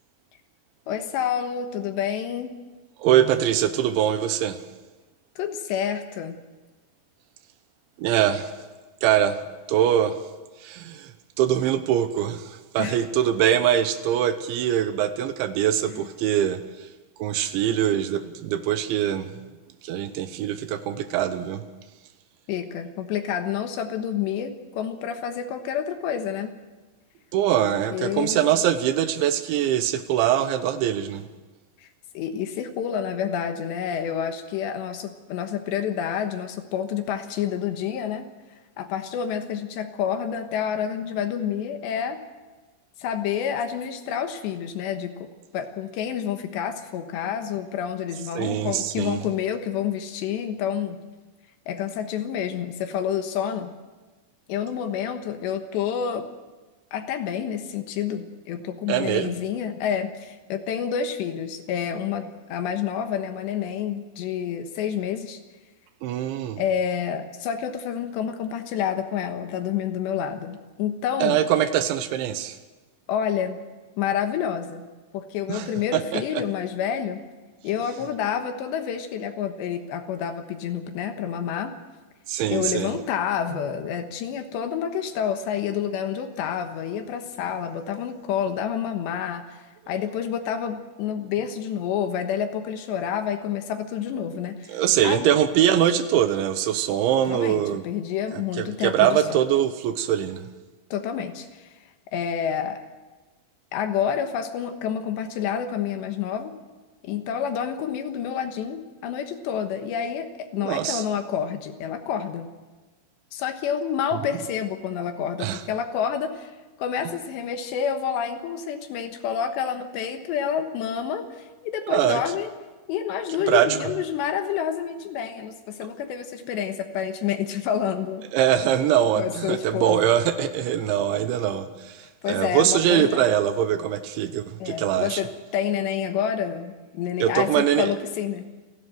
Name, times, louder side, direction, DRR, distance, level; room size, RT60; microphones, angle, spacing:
voice 1, 0.9-2.6 5.4-6.4 12.8-13.0 15.9-16.1 22.5-26.5 27.9-28.4 31.8-31.9 32.1-38.3 38.8-42.2 43.0-45.3 45.5-51.0 51.7-53.7 54.5-56.3 56.9-65.4 66.6-71.4 73.1-73.6 74.0-74.8 75.1-77.2 77.6-81.8 82.5-89.6 89.9-95.3 97.3-99.4 100.9-101.7 102.1-102.8 103.7-106.5 107.0-112.5 113.3-116.5 116.8-122.5 122.9-128.3 129.2-130.1 132.2-133.3 134.6-138.4, left 8 dB, 70° left, 7 dB, 3.3 m, -28 dB
voice 2, 3.0-4.6 8.0-8.5 9.0-9.4 9.7-10.2 10.6-11.1 11.4-16.6 17.2-19.3 19.8-21.6 27.3-31.3 48.3-49.2 58.9-59.4 66.0-66.6 71.2-72.6 75.5-76.4 82.3-82.9 94.7-97.8 98.6-100.4 110.6-111.0 115.4-115.6 121.9-122.2 123.5-123.8 128.3-135.2 137.2-137.9, right 10 dB, 80° right, 10 dB, 3.3 m, -23 dB
29.5 x 12.0 x 7.8 m, 1.2 s
omnidirectional pair, 5.4 m